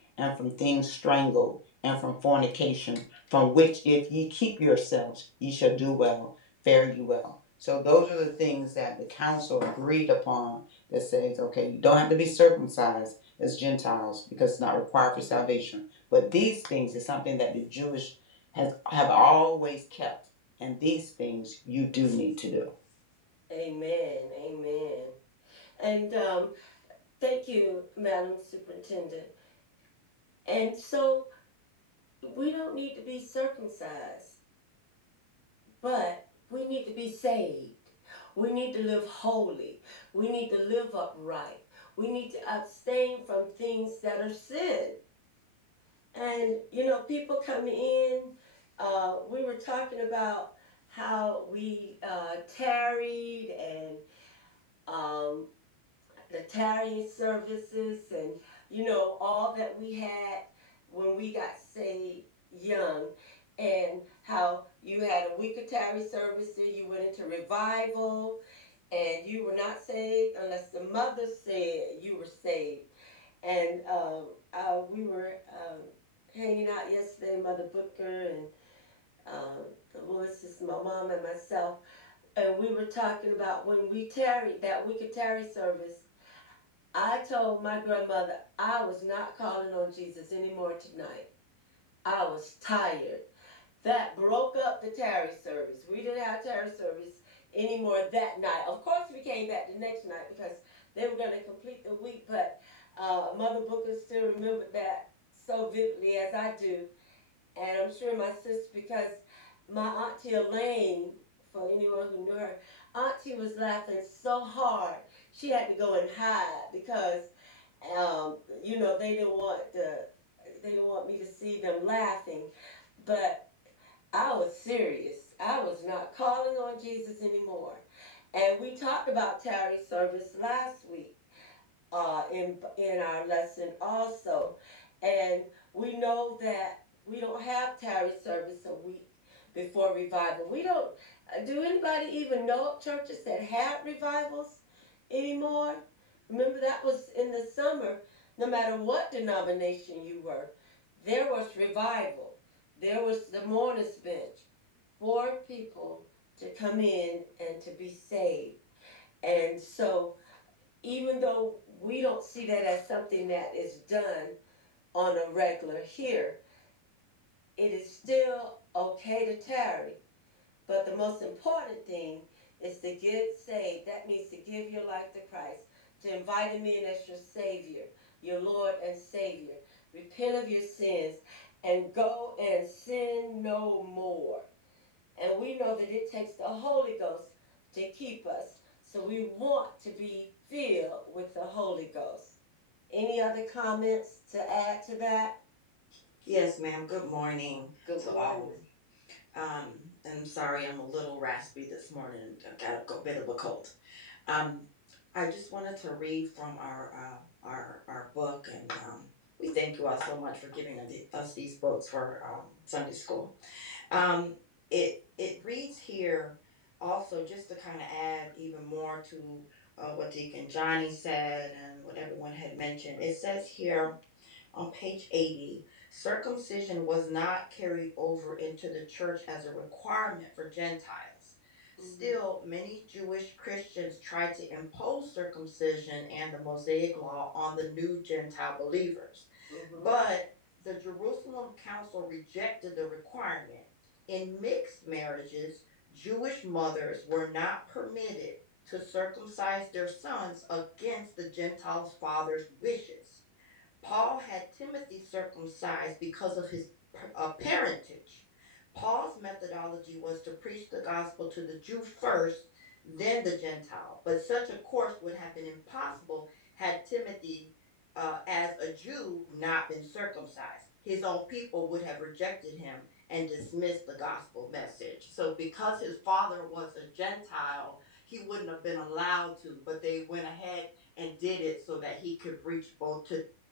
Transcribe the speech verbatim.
and from things strangled, and from fornication, from which if ye keep yourselves, ye shall do well, fare you well. So those are the things that the council agreed upon that says, okay, you don't have to be circumcised as Gentiles because it's not required for salvation. But these things is something that the Jewish has have always kept. And these things you do need to do. Amen. Amen. And um, thank you, Madam Superintendent. And so we don't need to be circumcised, but we need to be saved. We need to live holy. We need to live upright. We need to abstain from things that are sin. And, you know, people come in, uh, we were talking about how we uh, tarried and um, the tarrying services and, you know, all that we had when we got saved young, and how you had a week of tarry services, you went into revival, and you were not saved unless the mother said you were saved. And um, uh, we were um, hanging out yesterday, Mother Booker and um, Melissa's, my mom and myself, and we were talking about when we tarried, that week of tarry service, I told my grandmother I was not calling on Jesus anymore tonight. I was tired. That broke up the tarry service. We didn't have tarry service anymore that night. Of course, we came back the next night because they were going to complete the week, but uh, Mother Booker still remembered that so vividly as I do. And I'm sure my sister, because my Auntie Elaine, for anyone who knew her, Auntie was laughing so hard she had to go and hide because, um, you know, they didn't want the, they didn't want me to see them laughing. But I was serious. I was not calling on Jesus anymore. And we talked about tarry service last week uh, in in our lesson also. And we know that we don't have tarry service a week before revival. We don't. Do anybody even know of churches that had revivals anymore? Remember, that was in the summer. No matter what denomination you were, there was revival. There was the mourner's bench for people to come in and to be saved. And so even though we don't see that as something that is done on a regular here, it is still okay to tarry. But the most important thing is to get saved. That means to give your life to Christ, to invite him in as your Savior, your Lord and Savior. Repent of your sins and go and sin no more. And we know that it takes the Holy Ghost to keep us. So we want to be filled with the Holy Ghost. Any other comments to add to that? Yes, ma'am. Good morning. Good morning. Um, I'm sorry I'm a little raspy this morning. I've got a bit of a cold. Um, I just wanted to read from our uh, our our book, and um, we thank you all so much for giving us these books for um, Sunday school. Um, it it reads here also, just to kind of add even more to uh, what Deacon Johnny said and what everyone had mentioned. It says here on page eighty, circumcision was not carried over into the church as a requirement for Gentiles. Mm-hmm. Still, many Jewish Christians tried to impose circumcision and the Mosaic law on the new Gentile believers. Mm-hmm. But the Jerusalem Council rejected the requirement. In mixed marriages, Jewish mothers were not permitted to circumcise their sons against the Gentiles' father's wishes. Paul had Timothy circumcised because of his uh, parentage. Paul's methodology was to preach the gospel to the Jew first, then the Gentile. But such a course would have been impossible had Timothy, uh, as a Jew, not been circumcised. His own people would have rejected him and dismissed the gospel message. So because his father was a Gentile, he wouldn't have been allowed to, but they went ahead and did it so that he could reach both to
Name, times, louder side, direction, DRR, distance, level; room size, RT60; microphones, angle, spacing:
voice 1, 0.2-1.5 1.8-3.0 3.3-6.3 6.6-7.3 7.6-10.6 10.9-13.1 13.4-15.8 16.1-18.1 18.5-20.1 20.6-22.6, left 3 dB, 90° left, 2 dB, 1.0 m, -26 dB
voice 2, 23.5-25.1 25.5-26.7 27.2-29.3 30.5-31.2 32.2-34.2 35.8-36.2 36.5-37.7 38.0-45.0 46.1-48.5 48.8-50.5 50.9-54.4 54.9-55.5 56.3-60.4 60.9-62.2 62.5-75.9 76.3-78.5 79.3-85.9 86.2-86.4 86.9-91.2 92.0-105.0 105.5-106.8 107.6-111.1 111.5-120.0 120.4-123.4 123.8-131.1 131.3-131.6 131.9-136.7 137.1-139.0 139.3-144.5 144.8-144.9 145.1-145.8 146.3-148.0 148.4-150.5 151.0-152.3 152.8-154.3 155.0-156.0 156.4-158.5 158.8-160.4 160.8-164.3 164.9-166.3 167.6-169.9 170.7-172.2 172.6-175.6 176.0-177.9 178.2-179.6 179.9-184.4 185.2-187.2 187.7-188.4 188.9-192.2 192.9-194.0 194.3-195.3 197.9-198.5 231.8-232.1 239.5-239.9, left 2 dB, 25° left, -1 dB, 2.1 m, -32 dB
voice 3, 196.2-198.5 199.1-204.6 205.1-209.1 209.4-214.3 214.7-214.9 215.2-216.3 216.8-223.9 224.2-231.1 231.5-240.2 240.7-243.6 244.1-245.6 245.9-248.3 248.7-253.0 253.4-256.6 256.9-266.2 266.6-267.5 268.0-270.6 270.8-272.8 273.1-280.6 281.0-283.2, left 4 dB, 60° left, -3 dB, 3.9 m, -35 dB
9.6 x 4.1 x 3.3 m, 0.31 s
omnidirectional pair, 4.4 m